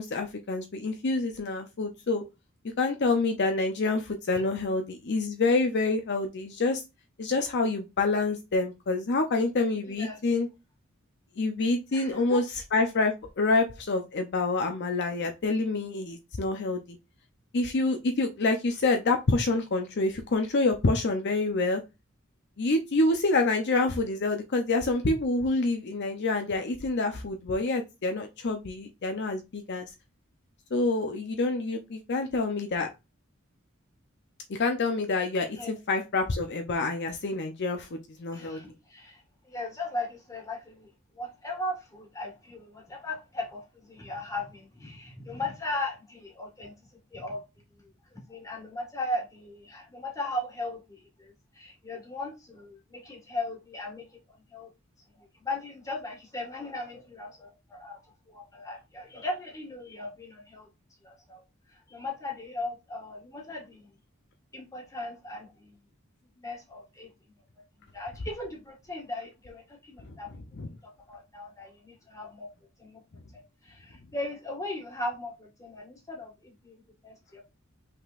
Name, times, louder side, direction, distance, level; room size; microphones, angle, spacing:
voice 1, 0.0-2.2 2.8-6.8 7.2-10.5 11.4-17.0 17.5-21.8 22.6-29.9 30.7-32.9 34.5-38.6 70.0-70.2 70.6-70.7, left 3 dB, 55° left, 0.6 m, -27 dB
voice 2, 9.8-10.2 11.9-12.4 35.6-35.7 38.3-46.7 47.1-47.4 48.1-54.7 55.1-58.0 58.3-60.7 61.0-61.4 61.7-63.9 64.5-65.8 66.4-67.1 67.9-70.3 70.8-72.5 72.8-73.0 73.3-77.4, left 2 dB, 15° left, 1.7 m, -38 dB
5.5 x 3.8 x 2.5 m
head